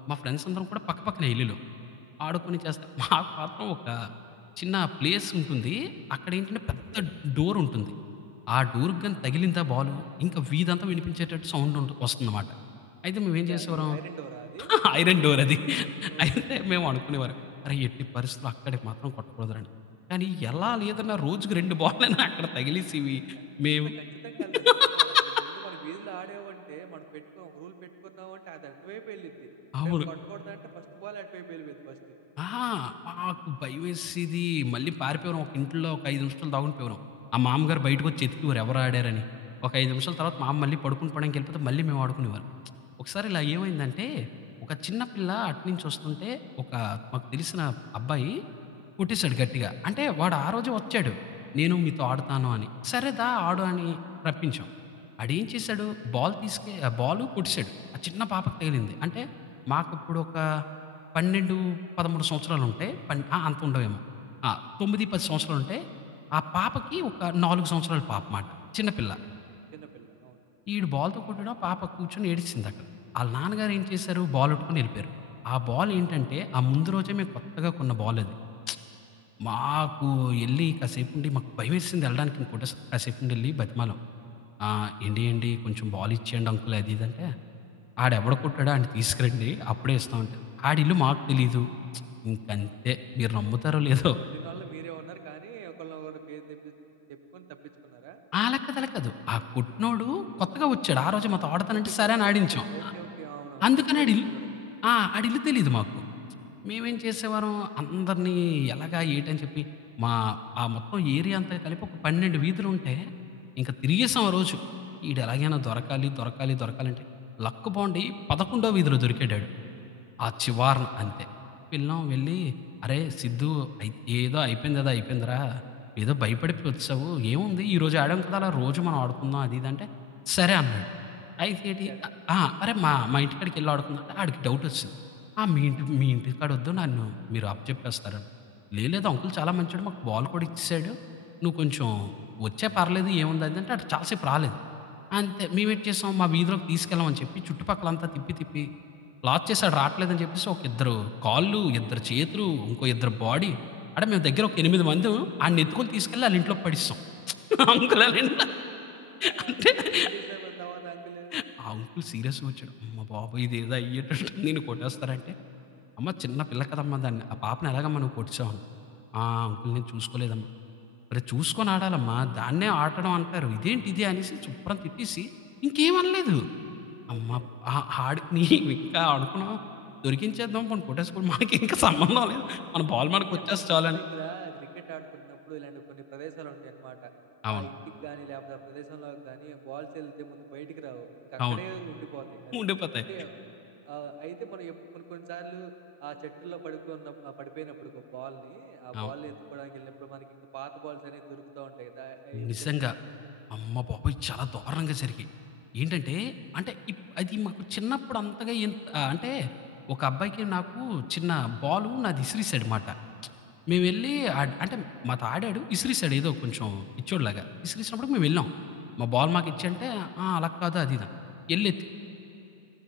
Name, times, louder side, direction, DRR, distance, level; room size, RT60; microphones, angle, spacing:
voice 1, 0.1-1.6 2.2-4.1 4.6-7.9 8.5-12.5 13.0-14.0 14.7-17.3 17.6-19.7 20.1-23.9 24.5-25.2 29.7-30.0 32.4-37.0 37.3-39.3 39.6-42.4 43.0-44.3 44.7-46.4 46.7-48.4 49.0-51.2 51.5-54.0 54.2-54.7 55.2-57.7 58.0-59.3 59.7-60.6 61.1-64.0 64.4-65.8 66.3-68.4 68.7-69.2 70.7-72.7 73.1-75.1 75.4-77.3 77.6-78.3 78.7-78.8 79.4-84.0 84.6-87.4 88.0-90.3 90.6-91.7 92.2-94.2 98.3-102.6 103.6-104.2 104.8-106.0 106.6-109.7 110.0-111.8 112.0-113.1 113.6-114.6 115.0-117.0 117.4-119.5 120.2-121.1 121.7-122.5 122.8-125.6 126.0-129.9 130.3-130.8 131.4-131.9 132.3-134.9 135.4-138.3 138.7-141.0 141.4-142.1 142.4-144.6 145.1-148.7 149.2-153.6 154.0-157.0 157.3-158.5 159.2-159.3 159.6-160.1 161.3-165.2 166.0-168.6 169.1-170.5 171.1-175.3 175.6-176.5 177.1-179.6 180.0-184.0 187.4-187.7 191.4-191.6 192.5-193.0 198.9-199.1 202.3-202.9 203.5-205.2 205.7-209.5 209.9-212.9 213.7-218.5 219.0-221.1 221.5-221.9, left 11 dB, 30° left, 13 dB, 0.5 m, -27 dB
voice 2, 2.4-2.8 6.8-7.1 9.3-9.4 13.5-14.7 16.1-16.5 23.3-24.6 24.9-25.1 25.4-29.5 29.8-32.0 40.2-40.4 52.1-52.3 53.5-53.6 55.6-56.0 69.4-70.4 73.8-73.9 92.6-92.8 94.2-96.7 97.1-98.2 101.7-103.7 104.0-104.5 106.8-107.2 115.5-115.7 120.2-120.6 131.8-132.1 135.7-135.9 145.5-145.6 154.5-155.2 156.0-156.4 157.7-158.0 159.2-159.6 159.9-161.4 177.1-177.5 183.1-187.1 187.4-192.6 193.1-193.4 193.9-195.7 196.0-203.2 213.7-214.1, right 8 dB, 50° right, 9 dB, 0.9 m, -42 dB
15.5 x 13.5 x 5.7 m, 2.9 s
figure-of-eight pair, 95°, 0 cm